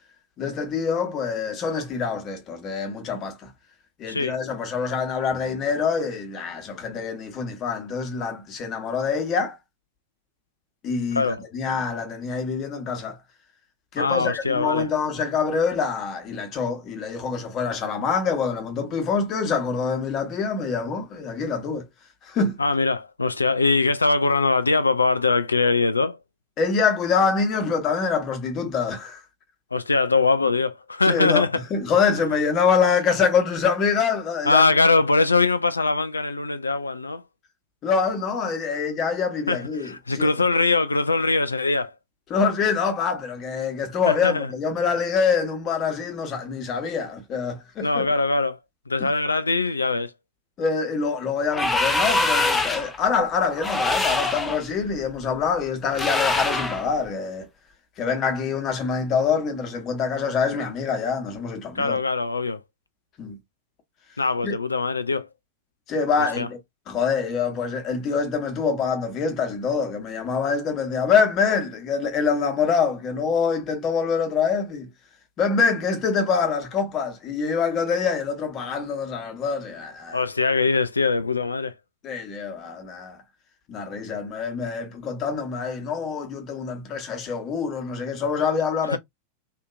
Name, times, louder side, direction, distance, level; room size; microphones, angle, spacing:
voice 1, 0.4-3.5 4.0-9.6 10.8-13.2 13.9-21.9 22.2-22.6 26.6-29.2 31.1-34.6 37.8-40.3 42.3-48.1 49.0-49.1 50.6-57.5 58.0-62.0 63.2-63.4 64.4-64.6 65.9-66.6 66.9-74.9 75.4-80.2 82.0-83.2 83.7-89.0, left 5 dB, 35° left, 1.1 m, -25 dB
voice 2, 14.0-14.9 22.6-26.2 29.7-31.6 34.5-37.2 39.5-41.9 44.1-44.5 47.8-48.6 48.9-50.1 61.7-62.6 64.2-65.3 66.2-66.5 80.1-81.7 88.9-89.0, left 3 dB, 80° left, 0.3 m, -22 dB
sound 1, 51.5-53.0 53.6-54.6 55.9-56.9, left 2 dB, 10° left, 0.7 m, -23 dB
3.3 x 2.9 x 2.4 m
figure-of-eight pair, 90°, 0 cm